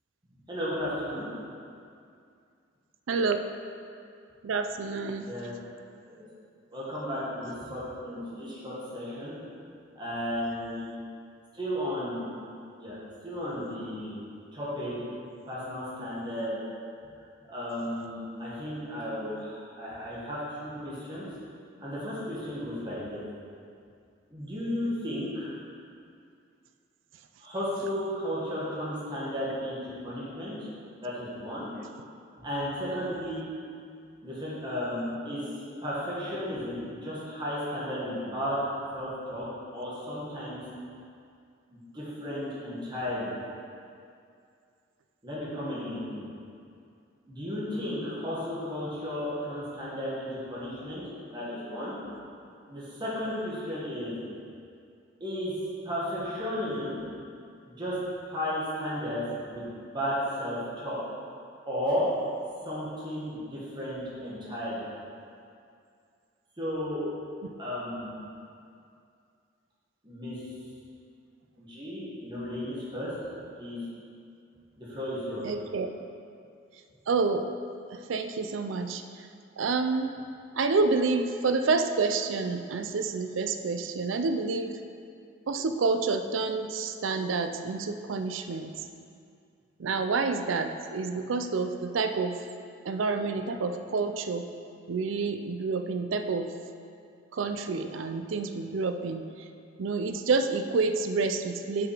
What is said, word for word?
Hello, good afternoon. Hello, good afternoon. Yeah, welcome back to this short um, to this short session, and still on yeah, still on the topic personal standard. Um, I think I'll I, I have two questions, and the first question goes like this: Do you think hustle culture turns standard into punishment? That is one. And secondly, the sec- um, is perfectionism just high standard with bad self-talk, or sometimes different entirely? Let me come again again. Do you think hustle culture turns standard into punishment? That is one. The second question is is perfectionism just high standards with bad self-talk, or something different entirely? So um Miss G, you know, ladies first, please. The floor is yours. Okay. Oh, thank you so much. Um, I do believe for the first question, answers to the first question, I do believe also culture turned standards into punishment. Now, why is that? Is because of the type of environment, the type of culture we really grew up in, the type of country and things we grew up in. No, it just equates rest with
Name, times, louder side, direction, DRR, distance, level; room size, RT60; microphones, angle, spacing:
voice 1, 0.5-1.3 5.2-5.5 6.0-6.2 6.7-9.4 9.9-10.9 11.5-12.3 12.8-13.0 13.2-14.2 14.5-15.0 15.5-16.6 17.5-21.3 21.8-23.2 24.3-25.5 27.4-30.6 31.0-31.7 32.4-33.4 34.2-35.4 35.8-38.6 38.9-39.5 39.7-40.6 41.7-43.3 45.2-46.2 47.3-51.0 51.3-52.0 52.7-54.2 55.2-55.5 55.8-57.0 57.7-58.0 58.3-59.6 59.9-61.0 61.7-62.0 62.6-64.9 66.6-67.0 67.6-68.1 70.0-70.4 71.6-73.1 73.6-73.8 74.8-75.5, equal, 25° right, -9 dB, 1.7 m, -34 dB
voice 2, 4.4-5.3 67.4-67.5 75.4-75.9 77.1-77.4 77.9-79.0 79.6-80.1 80.5-84.7 85.5-88.7 89.8-92.4 92.8-94.4 94.9-96.5 97.3-99.2 99.8-101.9, right 4 dB, 75° right, 8 dB, 0.4 m, -28 dB
5.9 x 5.9 x 4.8 m, 2.4 s
head